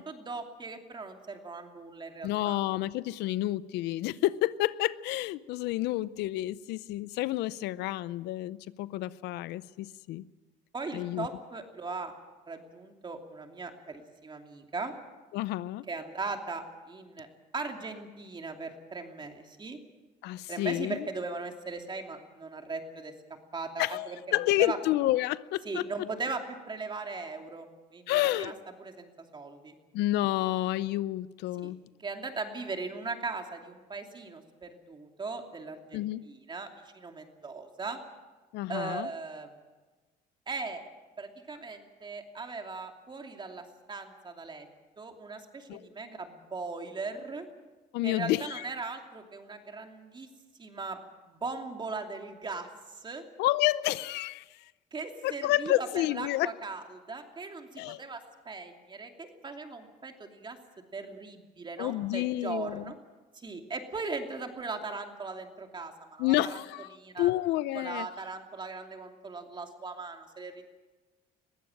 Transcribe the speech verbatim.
doppie che però non servono a nulla in realtà. No, ma infatti sono inutili. No, sono inutili, sì, sì, servono le serrande, c'è poco da fare, sì, sì. Poi il Aiuto. top lo ha raggiunto una mia carissima amica, Ah-ah. che è andata in Argentina per tre mesi. Ah tre mesi sì? perché dovevano essere sei, ma non ha retto ed è scappata, anche perché non poteva Addirittura. sì, non poteva più prelevare euro, quindi è rimasta pure senza soldi. No, aiuto. Sì, che è andata a vivere in una casa di un paesino sperduto Mh-mh. dell'Argentina, vicino Mendoza, Ah-ah. uhm, e praticamente aveva fuori dalla stanza da letto una specie di mega boiler, Oh che in mio Dio. realtà non era altro che una grandissima bombola del gas Oh mio Di che ma com'è serviva per l'acqua possibile? calda, che non si poteva spegnere, che faceva un fetto di gas terribile notte e Oddio. giorno. Sì, e poi è entrata pure la tarantola dentro casa, ma non la No, tarantolina piccola, pure! la tarantola grande quanto la la sua mano, se l'è ri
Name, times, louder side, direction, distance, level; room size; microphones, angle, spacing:
voice 1, 0.0-2.6 10.7-12.1 12.5-14.9 15.9-17.3 17.5-19.8 20.5-23.1 23.5-24.8 25.6-28.5 28.8-29.8 31.6-31.7 32.0-36.0 36.2-36.7 36.9-38.0 38.7-39.5 40.5-40.8 41.2-44.7 45.0-47.5 48.0-50.3 50.6-51.0 51.3-53.2 54.9-55.9 56.1-60.6 60.9-62.9 63.3-66.6 66.9-67.3 67.7-70.7, right 3 dB, 25° right, 2.8 m, -39 dB
voice 2, 2.2-10.2 10.9-11.3 15.3-15.9 20.2-21.1 23.8-25.8 28.1-28.5 29.9-31.8 35.9-36.3 38.5-39.1 45.7-45.8 47.9-48.6 53.4-54.7 55.2-56.5 57.8-58.0 61.8-62.9 66.2-68.1, left 16 dB, 85° left, 0.6 m, -30 dB
21.5 x 16.0 x 8.9 m
cardioid pair, 110°, 17 cm